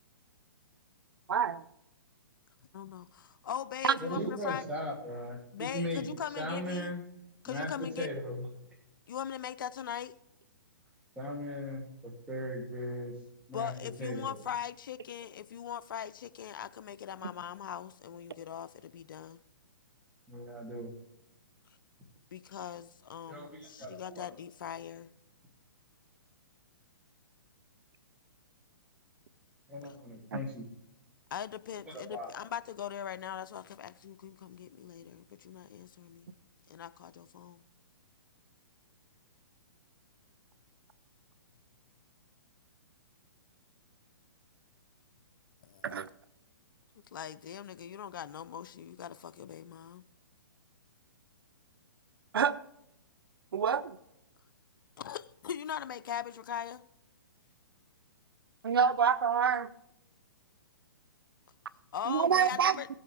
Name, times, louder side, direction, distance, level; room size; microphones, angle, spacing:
voice 1, 1.3-1.6 3.8-4.2 30.3-30.4 45.8-46.1 52.3-52.6 53.5-54.0 58.6-59.7 62.1-62.8, right 7 dB, 80° right, 0.6 m, -27 dB
voice 2, 2.7-4.6 5.5-6.9 7.4-8.1 9.1-10.1 13.5-19.4 22.3-25.1 29.8-30.0 31.3-36.3 36.7-37.6 45.6-46.0 47.1-50.0 55.0-56.8 61.9-62.9, left 9 dB, 65° left, 0.5 m, -40 dB
voice 3, 4.0-6.1 6.4-7.0 7.5-8.5 11.2-13.1 13.5-13.7 14.0-14.4 20.3-20.9 23.3-24.3 29.7-30.6 31.9-32.3, left 1 dB, 10° right, 2.7 m, -38 dB
17.5 x 8.5 x 3.4 m
hypercardioid pair, 135°, 12 cm